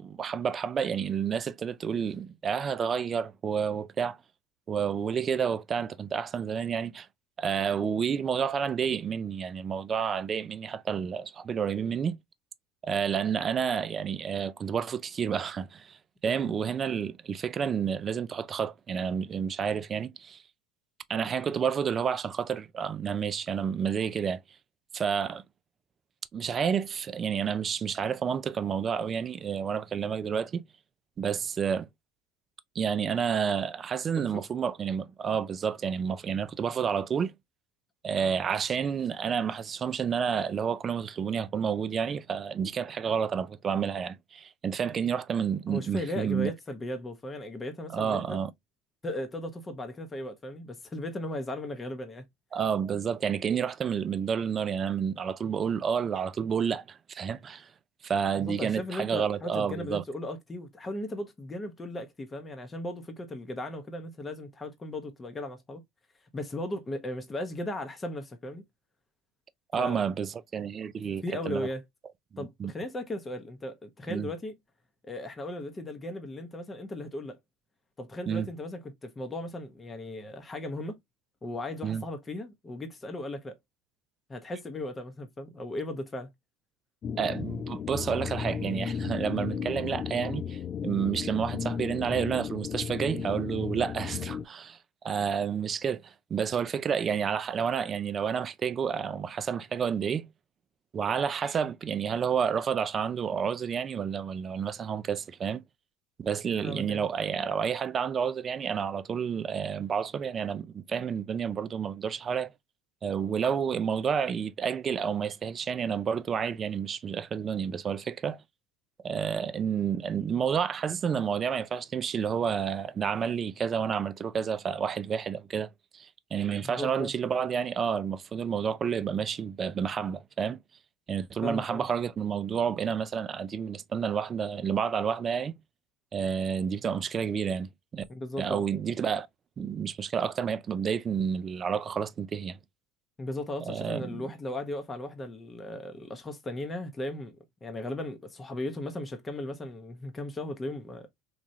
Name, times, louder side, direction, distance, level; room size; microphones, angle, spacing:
voice 1, 0.0-4.2 4.7-7.1 7.4-12.2 12.8-20.4 21.1-24.4 24.9-25.4 26.3-30.6 31.2-31.9 32.7-37.3 38.0-46.5 47.9-48.5 52.5-57.7 58.0-60.0 69.7-71.7 72.3-72.7 74.1-74.3 78.3-78.5 81.8-82.0 87.2-94.8 95.0-100.3 100.9-105.6 106.2-112.5 113.0-118.4 119.0-130.6 131.1-135.6 136.1-137.7 137.9-138.0 138.4-139.3 139.6-142.6 143.6-144.3, right 7 dB, 35° right, 0.3 m, -30 dB
voice 2, 45.7-48.4 49.0-52.2 58.4-65.8 66.3-68.6 69.8-70.0 71.2-71.8 72.4-74.5 75.0-77.4 78.0-81.0 81.4-83.6 84.3-86.3 106.6-107.0 126.6-127.1 131.4-131.8 138.1-138.7 143.2-147.4 147.6-151.1, left 1 dB, 20° left, 0.7 m, -37 dB
sound 1, 87.0-94.5, left 7 dB, 40° left, 0.3 m, -34 dB
3.0 x 2.3 x 2.6 m
hypercardioid pair, 80°, 0 cm